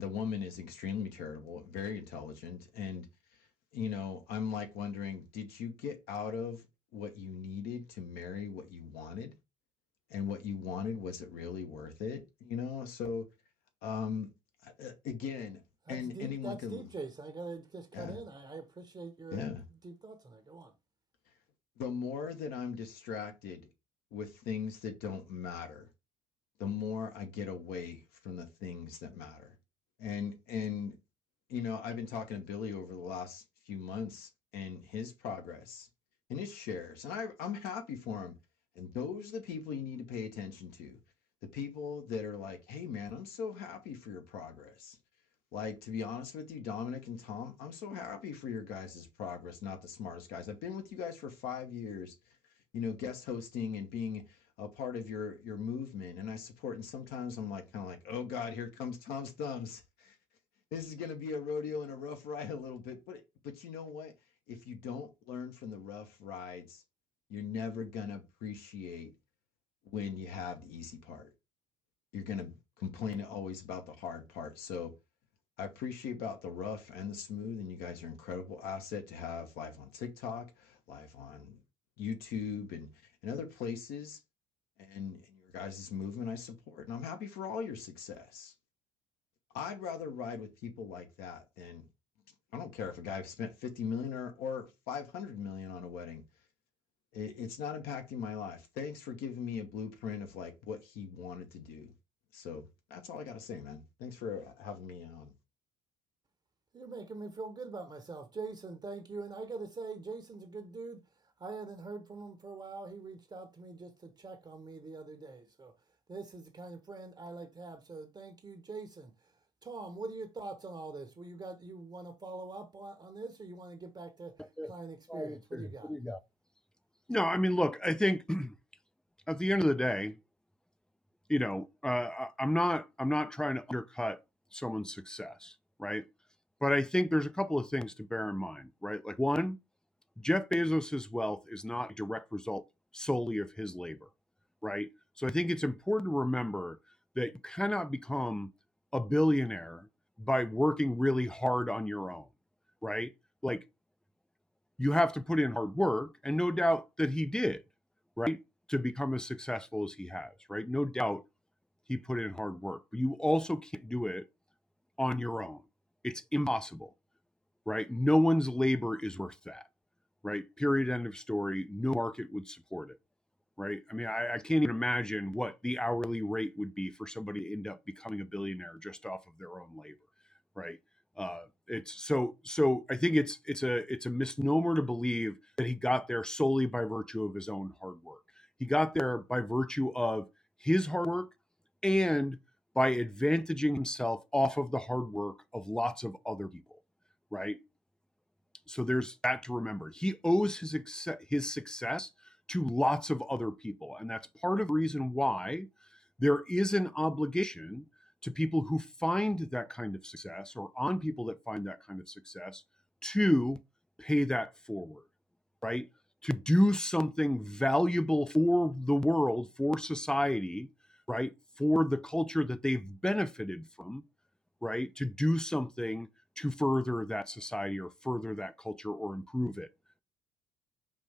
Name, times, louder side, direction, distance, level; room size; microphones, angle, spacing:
voice 1, 0.0-3.1 3.7-6.6 6.9-9.3 10.1-13.3 13.8-14.3 14.6-15.6 15.9-16.8 17.9-18.2 19.3-19.6 21.8-23.6 24.1-25.9 26.6-29.5 30.0-31.0 31.5-35.9 36.3-38.4 38.7-41.0 41.4-45.0 45.5-52.1 52.7-60.1 60.7-64.1 64.5-66.8 67.3-69.1 69.8-71.3 72.1-74.9 75.6-81.6 82.0-82.9 83.2-84.2 84.8-88.5 89.5-91.9 92.5-96.2 97.1-101.9 102.3-105.3, left 6 dB, 65° left, 1.0 m, -39 dB
voice 2, 15.9-19.4 19.8-20.7 106.7-115.7 116.1-119.3 119.6-125.9, right 3 dB, 25° right, 0.9 m, -44 dB
voice 3, 125.1-126.2 127.1-128.5 129.3-130.2 131.3-134.2 134.5-135.5 135.8-136.0 136.6-139.6 140.2-142.6 142.9-144.0 144.6-144.9 145.2-146.8 147.2-148.5 148.9-149.9 150.2-152.3 152.8-153.1 153.4-153.6 154.8-157.6 158.2-158.4 158.7-161.2 161.9-164.2 165.0-165.6 166.0-166.9 167.7-169.6 170.2-173.0 173.6-179.9 180.6-180.8 181.2-188.2 188.6-190.3 190.6-191.3 191.8-192.4 192.8-196.6 197.3-197.6 198.7-202.1 202.5-205.7 206.2-207.8 208.2-212.6 213.0-213.6 214.0-215.0 215.6-215.9 216.2-220.7 221.1-224.0 224.6-226.1 226.4-229.7, left 1 dB, 5° left, 0.4 m, -31 dB
5.4 x 2.6 x 3.4 m
hypercardioid pair, 60°, 17 cm